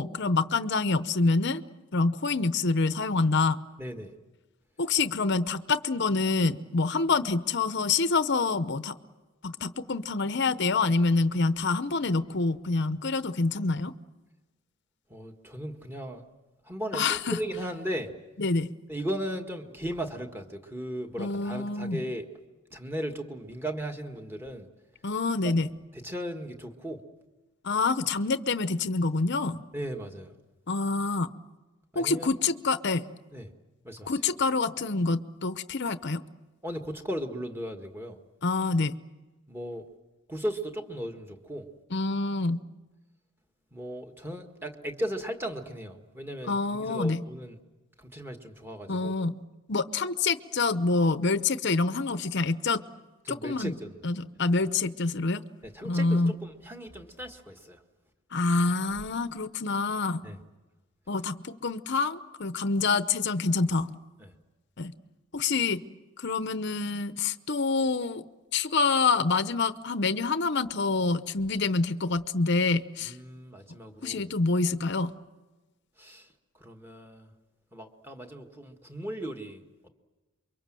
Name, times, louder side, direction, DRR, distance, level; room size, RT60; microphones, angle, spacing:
voice 1, 0.0-1.6 1.9-3.6 4.8-8.9 9.4-13.9 16.9-17.4 18.4-18.7 21.2-22.0 25.0-25.7 27.6-29.6 30.7-31.3 31.9-33.0 34.1-36.2 38.4-38.9 41.9-42.6 46.5-47.2 48.9-49.4 49.7-52.8 53.3-53.7 54.0-55.4 55.8-56.3 58.3-60.2 61.1-64.0 64.8-64.9 65.3-65.8 66.2-68.2 68.5-73.1 74.0-75.1, left 3 dB, 50° left, 12 dB, 0.8 m, -26 dB
voice 2, 3.8-4.1 15.1-16.2 16.6-18.1 18.9-22.3 22.7-24.7 25.6-25.7 25.9-27.0 29.7-30.3 31.9-32.3 33.3-33.5 33.8-34.2 36.6-38.2 39.5-39.9 40.3-41.7 43.7-47.6 48.0-49.1 53.2-54.1 55.6-57.8 60.2-60.4 64.2-64.3 73.0-74.3 76.0-77.3 77.7-79.9, equal, 10° right, 3 dB, 1.7 m, -37 dB
28.5 x 23.5 x 7.6 m, 1.2 s
head